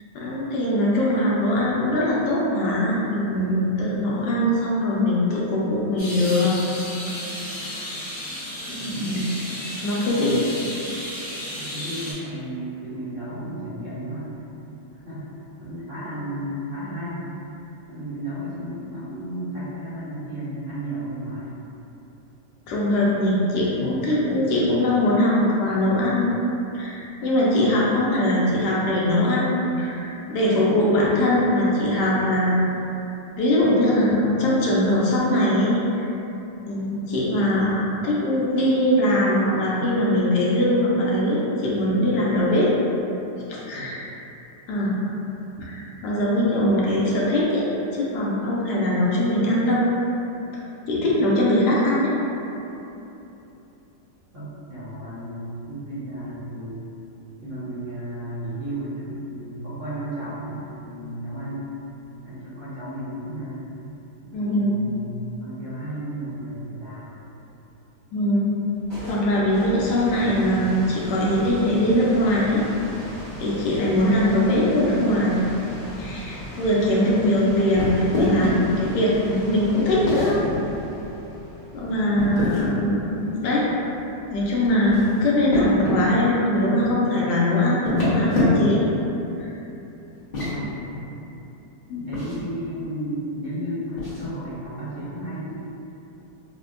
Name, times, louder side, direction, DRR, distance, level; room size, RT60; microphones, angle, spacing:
voice 1, 0.1-6.5 8.7-9.2 9.8-10.4 22.7-26.3 26.7-32.6 33.4-36.1 36.7-42.7 43.5-44.0 44.7-45.1 45.6-47.7 47.9-49.8 50.9-52.1 64.3-64.7 68.1-68.6 69.1-72.7 73.4-75.4 76.0-80.4 81.7-83.7 84.3-88.8 89.4-89.5 91.9-92.1, left 1 dB, 75° left, -6 dB, 1.1 m, -21 dB
sound 1, 6.0-12.1, equal, 50° left, 1.5 m, -34 dB
voice 2, 8.9-9.4 10.1-10.7 11.5-14.3 14.9-15.2 15.6-17.3 17.9-21.5 43.7-43.9 54.3-56.9 57.4-61.7 62.2-63.7 64.2-67.1 90.4-91.0 91.9-95.7, right 1 dB, 60° right, -12 dB, 0.9 m, -33 dB
sound 2, 68.6-85.3, equal, 20° right, 0.9 m, -39 dB
sound 3, 77.7-78.5 80.0-80.5 82.2-82.7 84.6-86.0 87.7-88.8 90.2-90.5 92.1-92.4 94.0-94.2, left 2 dB, 35° left, 0.8 m, -25 dB
4.3 x 2.0 x 2.4 m, 3.0 s
omnidirectional pair, 1.9 m